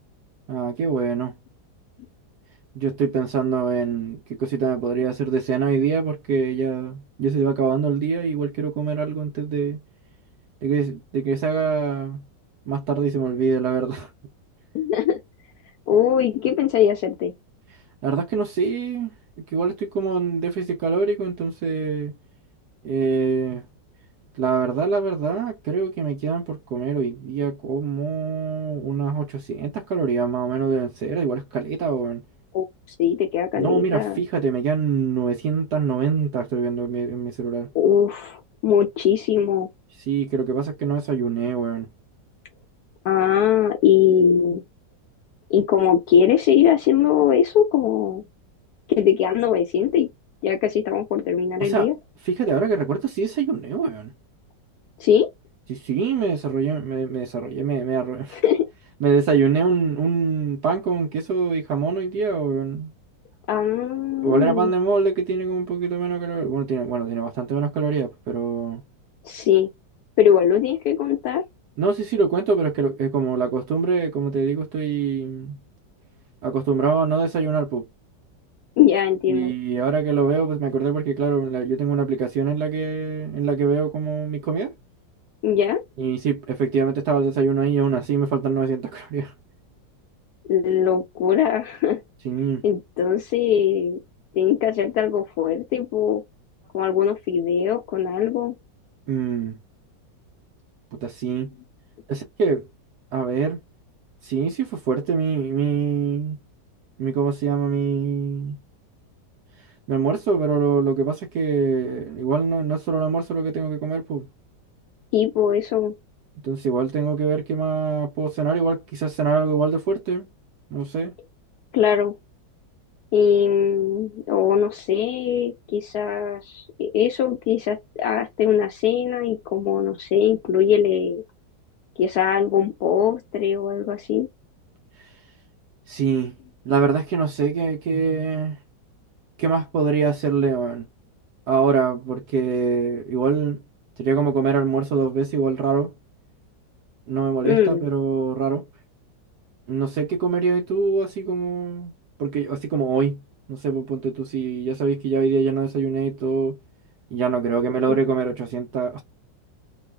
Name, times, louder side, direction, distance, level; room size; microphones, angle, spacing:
voice 1, 0.5-1.3 2.7-9.8 10.6-12.2 12.7-14.1 18.0-19.1 19.5-22.1 22.8-23.6 24.4-32.2 33.6-37.7 40.1-41.9 51.6-51.9 52.3-54.1 55.7-58.4 59.0-62.9 64.2-68.8 71.8-75.6 76.4-77.8 79.3-84.7 86.0-89.3 92.2-92.6 99.1-99.6 100.9-101.5 102.1-102.7 103.1-103.6 104.2-106.4 107.0-108.6 109.9-114.3 116.4-120.3 120.7-121.1 135.9-136.3 136.6-138.6 139.4-140.9 141.5-143.6 144.0-145.9 147.1-148.6 149.7-151.9 152.2-153.2 153.5-156.6 157.1-159.0, right 5 dB, 70° right, 1.1 m, -24 dB
voice 2, 14.7-15.2 15.9-17.3 32.5-32.7 33.0-34.2 37.7-39.7 43.0-44.6 45.5-48.2 49.0-50.1 50.4-51.9 55.0-55.3 58.3-58.7 63.5-64.7 69.2-69.7 70.2-71.4 78.8-79.5 85.4-85.8 90.5-92.0 92.6-94.0 94.3-96.2 96.7-98.6 115.1-115.9 121.7-122.1 123.1-131.2 132.0-134.3 147.4-147.8 157.9-158.0, left 9 dB, 70° left, 0.9 m, -20 dB
3.1 x 2.3 x 3.3 m
omnidirectional pair, 1.9 m